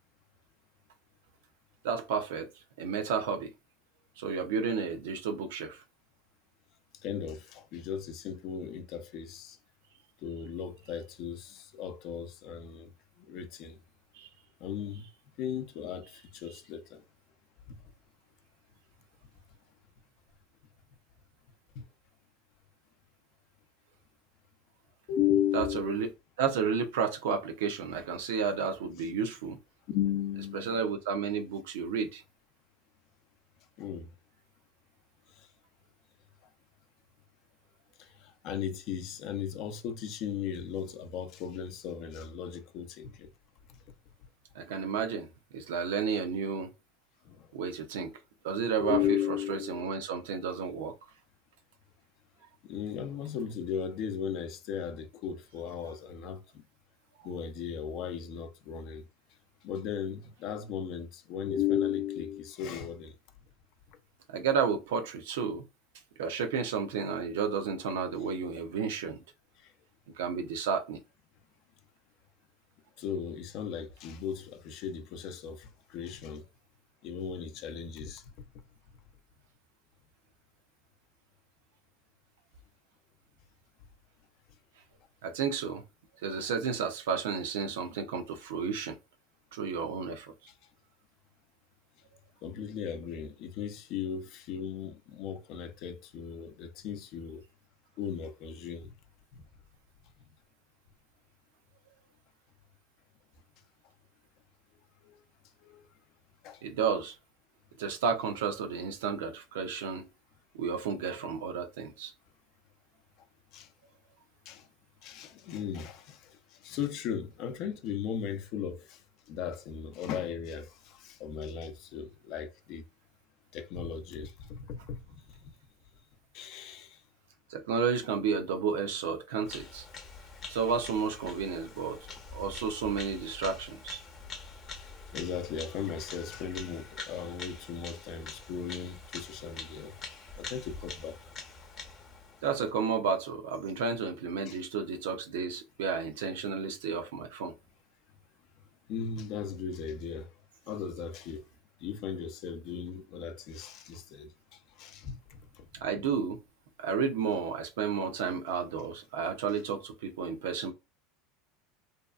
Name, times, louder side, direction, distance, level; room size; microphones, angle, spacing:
voice 1, 1.8-2.5 2.8-3.5 4.2-5.8 14.1-14.3 25.5-26.1 26.4-29.6 30.5-32.2 44.5-46.7 47.5-48.1 48.4-49.0 49.5-50.9 57.2-57.3 64.3-65.6 66.2-69.2 70.2-71.0 85.2-85.8 86.2-89.0 89.5-90.3 106.6-107.1 107.8-110.1 110.5-112.1 127.5-129.9 130.5-134.0 142.4-147.5 155.8-156.4 156.8-160.7, right 6 dB, 85° right, 0.5 m, -32 dB
voice 2, 7.0-9.6 10.2-12.9 13.2-13.8 14.6-15.1 15.4-17.0 21.8-21.9 25.1-26.1 29.9-30.8 33.8-34.1 38.0-43.3 43.7-43.8 47.3-47.5 48.8-50.0 52.6-56.6 57.2-59.0 59.6-63.1 69.6-69.7 73.0-76.4 77.0-78.2 92.4-97.4 98.0-98.9 99.3-99.4 105.0-105.2 105.6-105.8 106.4-106.6 113.5-113.7 114.5-114.7 115.0-119.0 119.3-122.8 123.5-125.2 126.3-127.0 135.1-140.0 140.4-141.2 144.5-144.6 148.9-150.3 150.7-151.5 151.8-154.3 154.8-155.7, left 8 dB, 60° left, 0.5 m, -36 dB
Bird vocalization bird call bird song, 129.5-142.7, left 4 dB, 35° left, 0.8 m, -45 dB
2.6 x 2.3 x 2.3 m
supercardioid pair, 105°, 0 cm